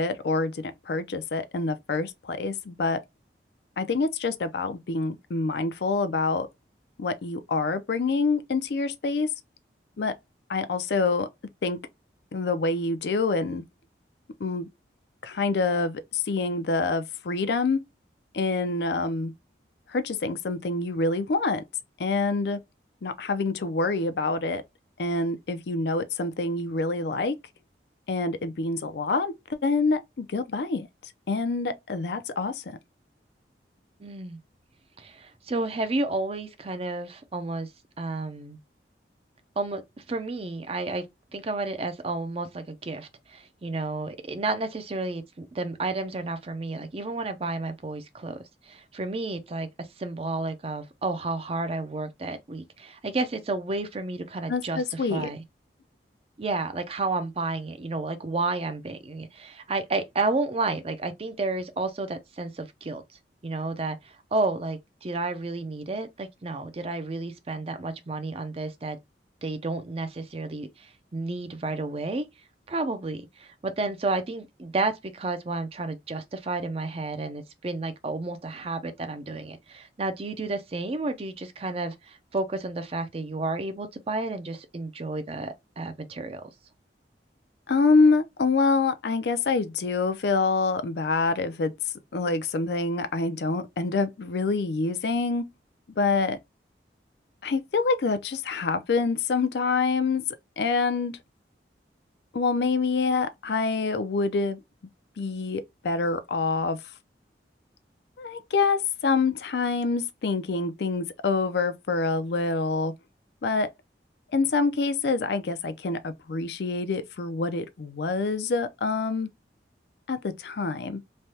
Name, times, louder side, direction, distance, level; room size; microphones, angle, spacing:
voice 1, 0.0-3.0 3.8-6.5 7.0-9.3 10.0-10.2 10.5-11.3 11.6-11.8 12.3-13.6 14.4-14.7 15.2-17.8 18.3-19.3 19.9-21.6 22.0-22.6 23.0-24.6 25.0-27.4 28.1-29.4 29.6-30.9 31.3-32.8 54.5-55.3 87.7-91.7 92.1-95.5 96.0-96.4 97.4-100.2 100.6-101.2 102.3-104.6 105.2-106.8 108.2-112.9 113.4-113.7 114.3-119.3 120.1-121.0, left 3 dB, 65° left, 0.4 m, -26 dB
voice 2, 34.0-34.4 35.0-37.7 38.0-38.6 39.6-39.8 40.1-41.1 41.3-55.4 56.4-63.0 63.4-69.0 69.4-72.3 72.7-86.5, right 3 dB, 35° right, 0.5 m, -31 dB
3.2 x 2.2 x 2.7 m
head